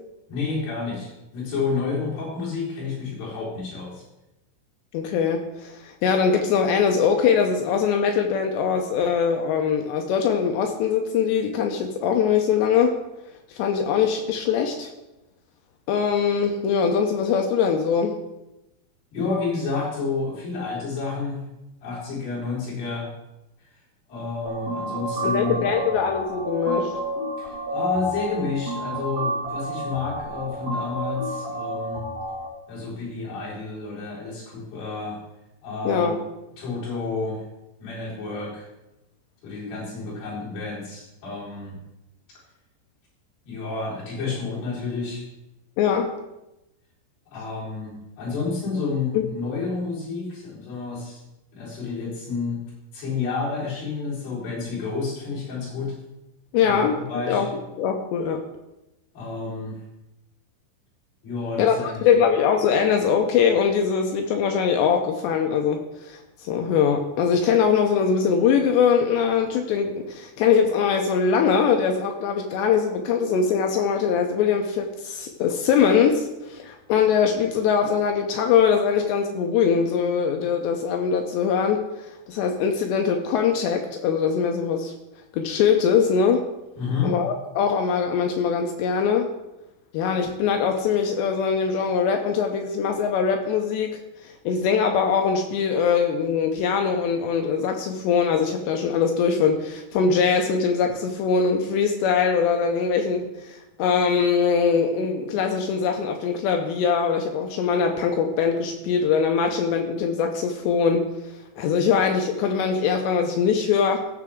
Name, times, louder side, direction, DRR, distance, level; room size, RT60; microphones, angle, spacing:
voice 1, 0.3-4.0 19.1-21.4 21.8-23.1 24.1-25.8 27.4-32.0 32.7-35.2 35.6-36.1 36.6-37.4 37.8-38.7 39.4-41.8 43.4-45.2 47.3-51.2 51.5-52.6 52.9-55.9 56.6-57.4 59.1-59.7 61.2-62.3 86.8-87.2, left 4 dB, 55° left, -7 dB, 6.2 m, -30 dB
voice 2, 4.9-13.0 13.5-14.9 15.9-18.2 25.2-27.0 35.8-36.2 45.8-46.1 49.1-49.3 56.5-57.0 57.3-57.5 57.7-58.4 61.6-84.9 85.3-86.5 87.0-89.3 89.9-111.1 111.6-114.1, left 6 dB, 75° left, 4 dB, 2.7 m, -22 dB
sound 1, 24.5-32.5, right 1 dB, 55° right, 3.9 m, -30 dB
16.5 x 7.1 x 3.7 m, 0.93 s
omnidirectional pair, 5.5 m